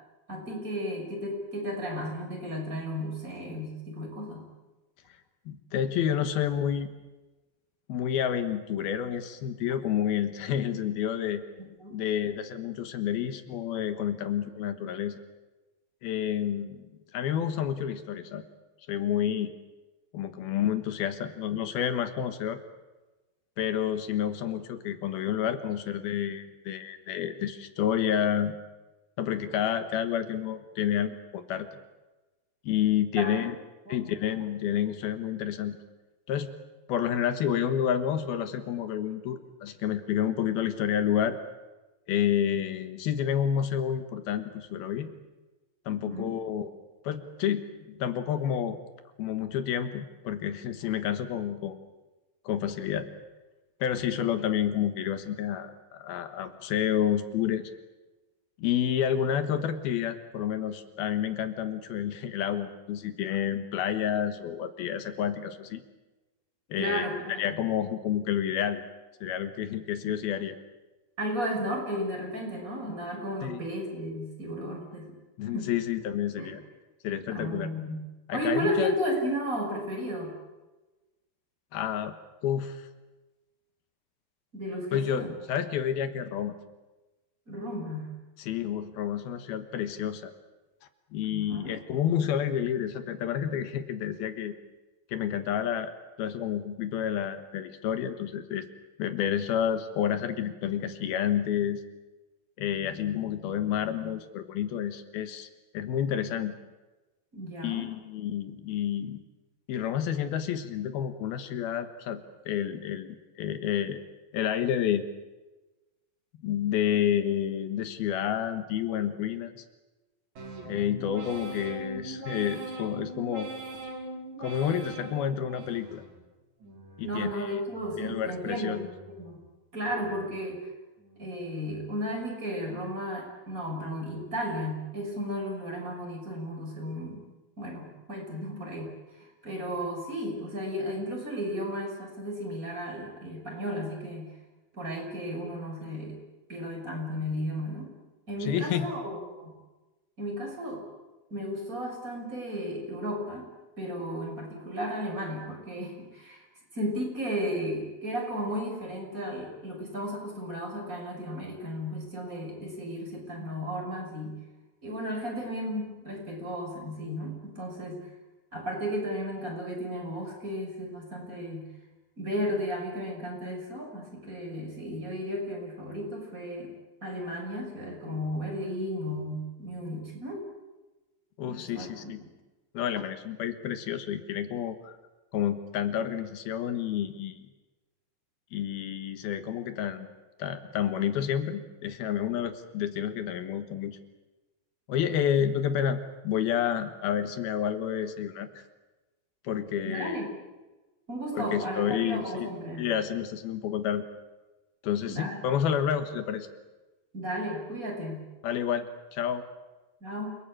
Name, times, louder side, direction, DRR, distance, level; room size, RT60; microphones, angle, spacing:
voice 1, 0.3-4.4 11.6-12.0 33.2-33.5 33.9-34.0 45.9-46.3 66.8-67.4 71.2-75.1 75.5-75.7 76.4-76.5 77.3-78.0 78.3-80.3 84.5-85.3 87.5-88.1 91.2-91.8 107.3-107.9 127.0-128.8 129.1-129.4 129.7-130.7 131.2-137.3 137.6-138.9 139.2-144.3 144.7-146.2 146.5-147.9 148.3-149.5 150.2-150.8 151.3-153.5 153.8-156.4 156.7-164.4 164.8-168.0 168.5-171.7 172.2-176.7 177.0-180.4 181.4-182.1 199.8-200.4 201.1-202.9 205.1-205.4 207.1-208.2 210.0-210.4, equal, 20° right, 0 dB, 6.7 m, -34 dB
voice 2, 5.5-6.9 7.9-11.4 11.9-15.2 16.0-16.9 17.1-18.4 18.9-19.5 20.1-22.6 23.6-28.5 29.2-31.7 32.6-33.6 33.9-35.8 36.3-36.5 36.9-41.4 42.1-45.1 45.9-46.7 47.0-48.8 49.2-51.8 52.4-53.1 53.8-57.7 58.6-65.8 66.7-67.1 67.4-68.8 69.2-70.6 73.4-73.6 75.4-76.6 77.0-77.7 78.3-78.9 81.7-82.1 82.4-82.9 84.9-86.5 88.4-90.3 91.1-94.5 95.1-95.9 96.2-98.7 99.0-101.8 102.6-105.5 105.7-106.5 107.6-109.2 109.7-114.0 114.3-115.0 116.4-119.5 120.6-123.5 124.4-126.0 127.0-127.5 128.0-128.9 148.5-148.9 181.4-182.2 182.7-185.0 185.3-187.4 188.5-190.1 190.4-194.0 194.9-198.6 199.4-200.2 201.3-202.5 202.8-204.0 204.8-206.5 208.4-209.4, left 9 dB, 85° left, 10 dB, 3.3 m, -29 dB
sound 1, 120.4-126.2 126.6-127.2 127.7-128.3 128.8-129.4 129.9-130.5 131.0-131.5, right 2 dB, 50° right, 6.6 m, -42 dB
28.5 x 20.0 x 8.8 m, 1.1 s
omnidirectional pair, 4.3 m